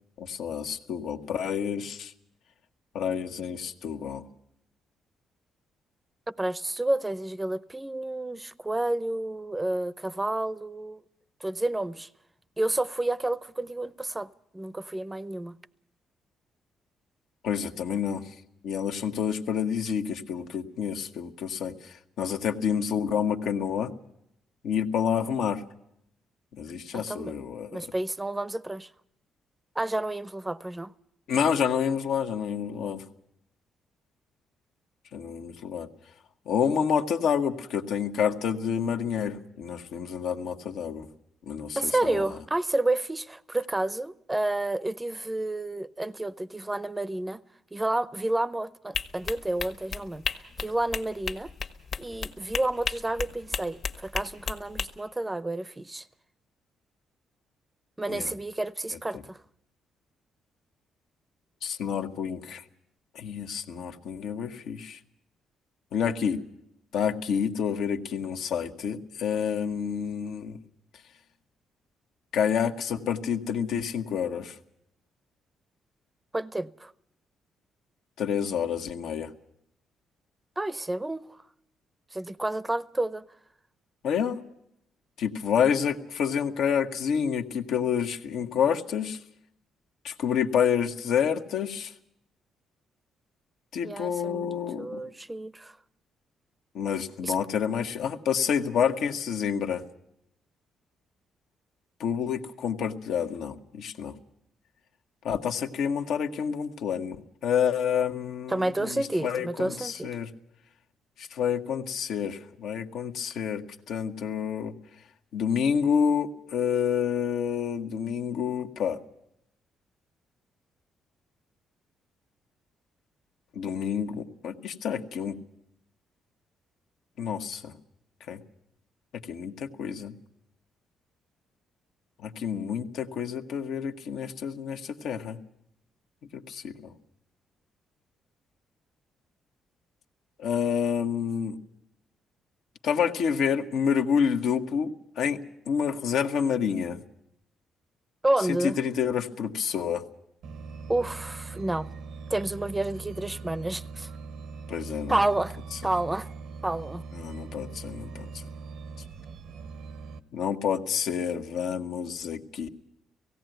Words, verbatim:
Vamos lá, Setúbal, praias, praias em Setúbal. A Praia de Setúbal tens os Galapinhos, Coelho, eh, Cavalo. Estou a dizer nomes. Eu só fui àquela que fui contigo ano passado. Nunca fui a mais nenhuma. Pois é, também não. E elas são todas paradisíacas, pelo que eu conheço, pelo que eu sei. Nós até podíamos alugar uma canoa e ir para lá arrumar. Mas isto já Então, sou eu. mas para isso não levamos a prancha. Ah, já não íamos levar, pois não? Não, já não íamos lá, já não íamos lá. Já não íamos levar. Ou uma moto d'água, porque eu tenho carta de marinheiro e nós podemos andar de moto d'água. Mas não A sei se há sério? lá. Ai, isso era bem fixe. Por acaso, ah, eu tive, anteontem, estive lá na Marina e vi lá, vi lá moto. ah, Anteontem ou ontem, já não me lembro. Estive lá na Marina e vi lá motos de água e pensei, por acaso nunca andámos de moto de água, era fixe. Mas nem Yeah. sabia que era preciso É carta. tipo snorkeling. Aí, snorkeling é bem fixe. Olha aqui. Está aqui, estou a ver aqui num site. hum, Caiaques a partir de trinta e cinco euros. Quanto tempo? Três horas e meia. Ah, isso é bom. Isso é tipo quase a tarde toda. Olha, tipo, vais a fazer um caiaquezinho aqui pelas encostas, descobrir praias desertas, Yeah, isso é tipo. muito giro. Mas de Isso, moto era mais. Ah, passeio de barco em Sesimbra. Público compartilhado. Não, isto não. Pá, está-se a querer montar aqui um bom plano. também estou a Ahm, isto sentir, vai também estou a sentir. acontecer. Isto vai acontecer. Vai acontecer. Portanto, domingo. ah, domingo, pá. Domingo. Isto está aqui um. Nossa, ok. Aqui muita coisa. Há aqui muita coisa para ver aqui nesta, nesta terra. O que é possível? Ahm, Estava aqui a ver mergulho duplo em uma reserva marinha. cento e Onde? trinta euros por pessoa. Uf, não. Temos uma viagem daqui a três semanas. Pois é, não, não Calma, pode ser. calma, calma. Não, não pode ser, não pode ser. Não pode ser. Vamos aqui.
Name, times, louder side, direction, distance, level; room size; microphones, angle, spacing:
voice 1, 0.2-2.1 2.9-4.2 17.4-18.3 18.6-23.9 24.6-25.6 26.5-27.9 31.3-33.0 35.1-35.9 36.5-41.1 41.4-42.2 58.1-58.3 61.6-62.6 63.1-65.0 65.9-66.4 66.9-70.6 72.3-74.6 78.2-79.3 84.0-84.4 85.2-89.2 90.0-91.9 93.7-95.0 96.7-99.8 102.0-104.1 105.2-110.3 111.2-114.7 115.3-119.0 123.5-125.4 127.2-127.7 128.3-128.4 129.3-130.1 132.2-135.4 136.3-136.9 140.4-141.6 142.8-145.4 145.7-147.0 148.5-150.0 154.7-155.2 157.1-158.3 160.3-162.7, left 7 dB, 80° left, 1.3 m, -28 dB
voice 2, 6.3-11.0 11.4-12.1 12.6-15.6 26.9-27.3 27.7-28.9 29.7-30.9 41.8-47.4 47.7-51.5 52.0-56.1 58.0-59.4 76.3-76.9 80.6-81.2 82.1-83.3 93.8-95.8 97.2-97.3 108.5-110.2 148.2-148.8 150.9-151.9 152.3-154.1 155.1-156.3 156.6-157.0, right 2 dB, 15° right, 0.7 m, -30 dB
sound 1, 48.9-54.9, left 6 dB, 55° left, 1.5 m, -33 dB
sound 2, 150.4-160.2, right 4 dB, 80° right, 1.1 m, -41 dB
17.5 x 16.5 x 9.1 m
cardioid pair, 90°, 0 cm